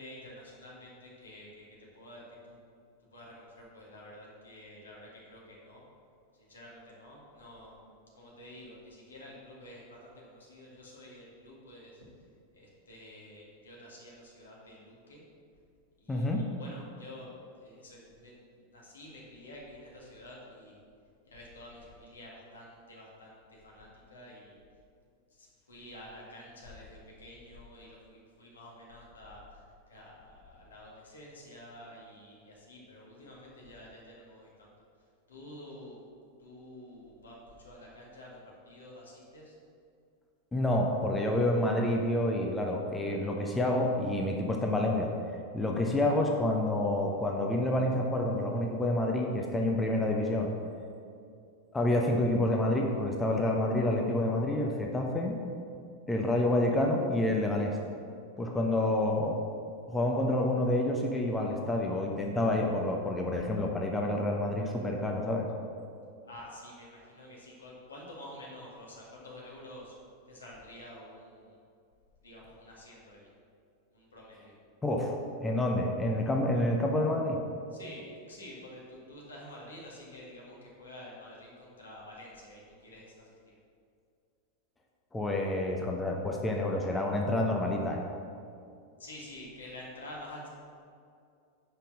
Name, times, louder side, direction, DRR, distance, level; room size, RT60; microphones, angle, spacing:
voice 1, 0.0-2.6 3.1-5.8 6.4-12.0 12.5-15.2 16.0-17.3 17.6-20.8 21.3-24.5 25.3-29.6 29.9-34.7 35.3-36.0 36.4-39.5 66.2-69.9 70.3-71.6 72.2-73.3 73.9-74.5 77.7-83.5 89.0-90.5, left 1 dB, 70° left, -4 dB, 1.9 m, -49 dB
voice 2, 16.1-16.4 40.5-45.1 45.5-50.5 51.7-55.3 56.1-57.8 58.4-59.4 59.9-65.4 74.8-75.1 75.4-77.4 85.1-88.0, left 1 dB, 10° left, 0 dB, 0.7 m, -28 dB
5.7 x 5.4 x 6.2 m, 2.4 s
figure-of-eight pair, 90°, 0 cm